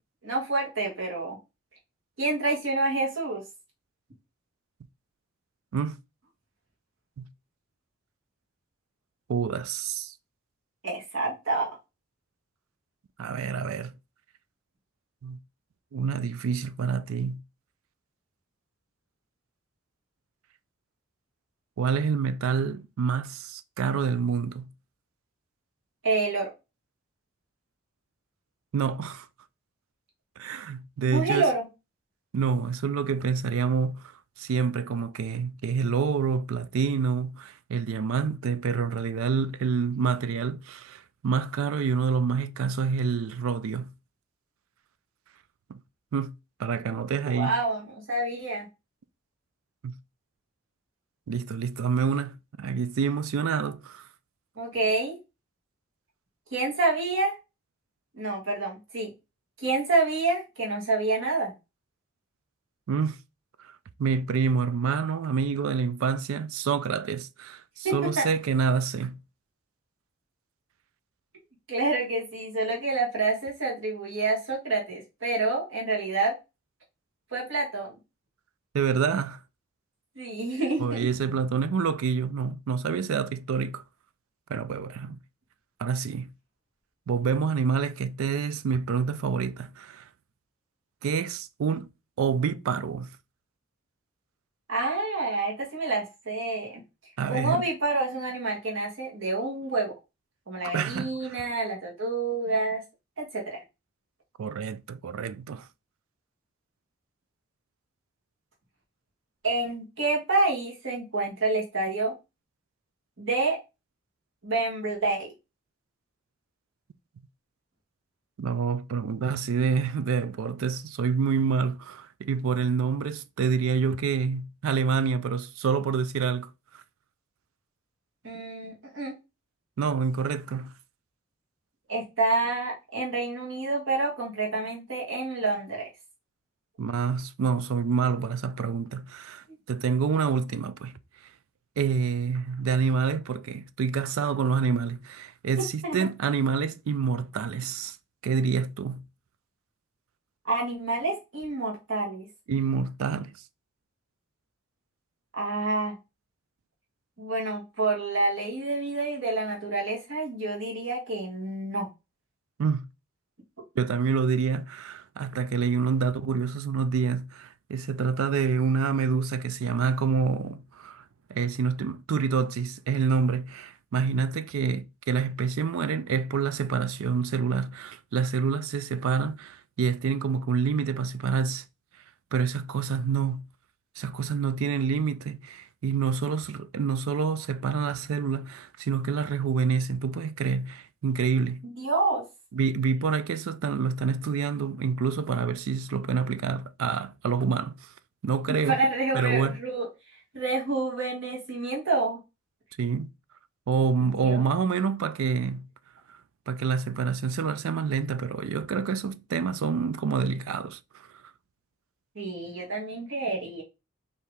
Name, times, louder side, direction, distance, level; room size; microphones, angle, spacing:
voice 1, 0.2-1.4 2.2-3.4 10.8-11.7 26.0-26.5 31.1-31.7 47.2-48.7 54.6-55.2 56.5-57.3 58.2-59.1 59.6-61.5 67.8-68.3 71.7-76.3 77.3-77.9 80.2-81.1 94.7-96.7 97.3-99.9 100.5-102.8 103.2-103.6 109.4-112.1 113.2-113.6 114.4-115.3 128.2-129.1 131.9-135.9 139.5-139.6 145.8-146.0 150.4-152.3 155.3-155.9 157.2-161.9 191.8-192.2 198.5-199.9 200.3-202.2 204.2-204.4 212.1-213.6, right 3 dB, 65° right, 1.5 m, -28 dB
voice 2, 9.3-10.1 13.2-13.9 15.2-15.4 15.9-17.4 21.8-24.7 28.7-29.3 30.4-31.5 32.3-43.9 45.7-45.8 46.1-46.3 46.6-47.6 49.8-50.0 51.3-54.1 62.9-63.2 63.6-63.7 64.0-69.2 78.7-79.4 80.8-83.8 84.5-85.2 85.8-86.3 87.1-90.1 91.0-91.9 92.2-93.1 97.2-97.6 100.7-101.4 104.4-105.7 118.4-126.8 129.8-130.7 136.8-141.0 141.8-148.0 148.2-149.0 152.5-153.4 162.6-162.8 163.8-171.0 171.3-181.6 182.3-183.4 184.0-191.6 192.5-197.9 198.2-198.8 199.1-199.5 202.8-203.1 203.7-205.7 206.5-210.8, right 6 dB, 85° right, 0.4 m, -27 dB
4.6 x 2.7 x 3.4 m
head